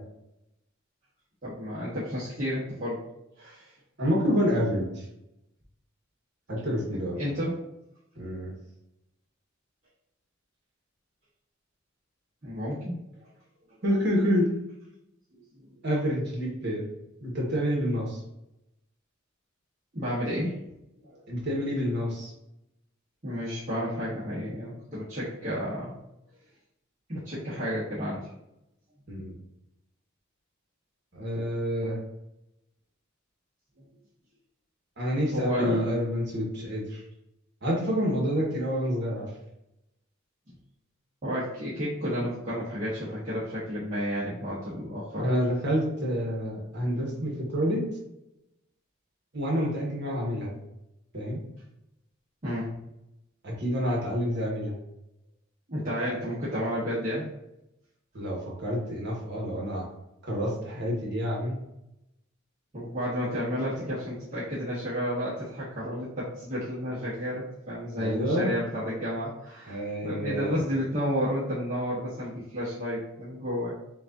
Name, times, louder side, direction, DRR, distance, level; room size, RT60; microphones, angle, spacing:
voice 1, 1.4-3.0 3.4-3.7 7.2-7.6 12.4-13.3 15.4-15.5 19.9-20.6 21.0-21.2 23.2-25.9 27.1-28.3 35.3-35.9 41.2-45.3 52.4-52.7 55.7-57.2 62.7-73.7, equal, 40° right, -10 dB, 1.2 m, -31 dB
voice 2, 4.0-5.0 6.5-7.2 8.2-8.5 13.8-14.5 15.8-16.8 17.2-18.2 21.3-22.3 29.1-29.3 31.1-32.0 35.0-37.0 37.6-39.3 45.2-47.8 49.3-50.6 51.1-51.4 53.4-54.7 58.1-59.9 60.2-61.6 68.0-68.5 69.7-70.6, equal, 55° right, -3 dB, 1.4 m, -28 dB
6.3 x 2.5 x 2.7 m, 0.87 s
head